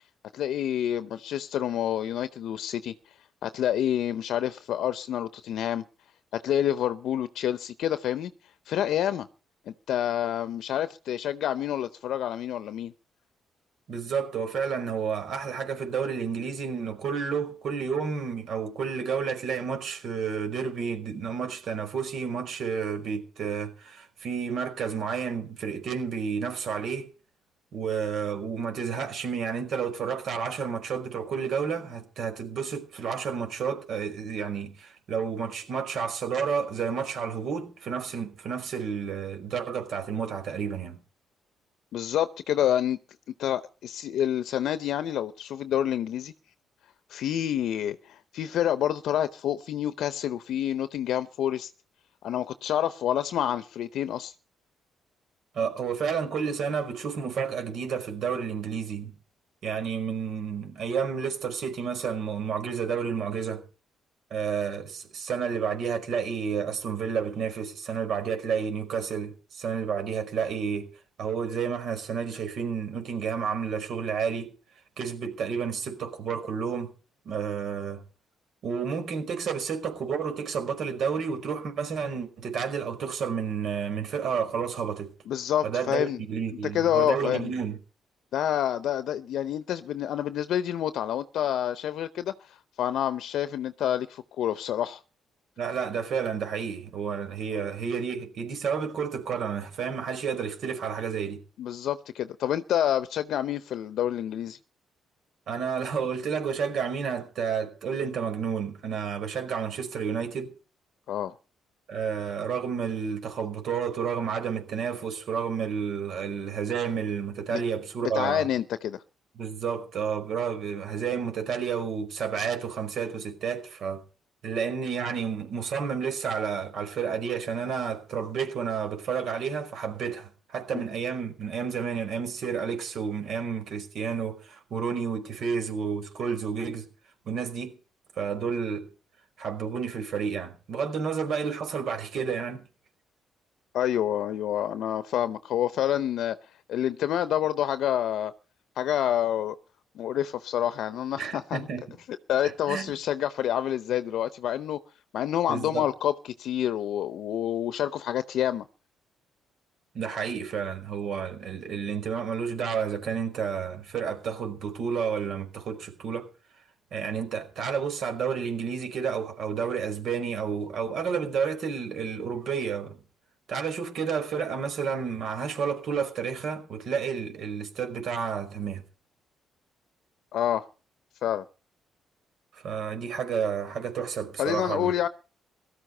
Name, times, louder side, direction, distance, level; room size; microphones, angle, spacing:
voice 1, 0.3-2.9 3.4-5.8 6.3-8.3 8.7-9.3 9.7-12.9 41.9-43.0 43.4-46.3 47.1-51.7 52.2-54.3 85.3-86.2 86.7-87.5 88.3-95.0 101.6-104.6 111.1-111.3 117.5-117.6 118.0-119.0 143.7-146.4 146.7-148.3 148.8-149.6 150.0-151.7 152.3-154.8 155.1-158.6 180.3-180.7 181.2-181.4 184.4-185.1, left 10 dB, 75° left, 0.7 m, -28 dB
voice 2, 13.9-27.1 27.7-41.0 55.5-59.1 59.6-63.6 64.3-70.9 71.2-74.5 75.0-76.9 77.2-78.0 78.6-85.1 85.6-87.8 95.6-101.4 105.5-110.5 111.9-118.5 119.3-124.0 124.4-136.9 137.2-137.8 138.2-138.9 139.4-142.6 151.2-151.8 152.7-152.9 155.5-155.9 159.9-166.3 166.9-173.0 173.5-178.8 182.5-184.9, right 6 dB, 65° right, 5.2 m, -31 dB
17.0 x 13.5 x 5.5 m
cardioid pair, 90°, 0 cm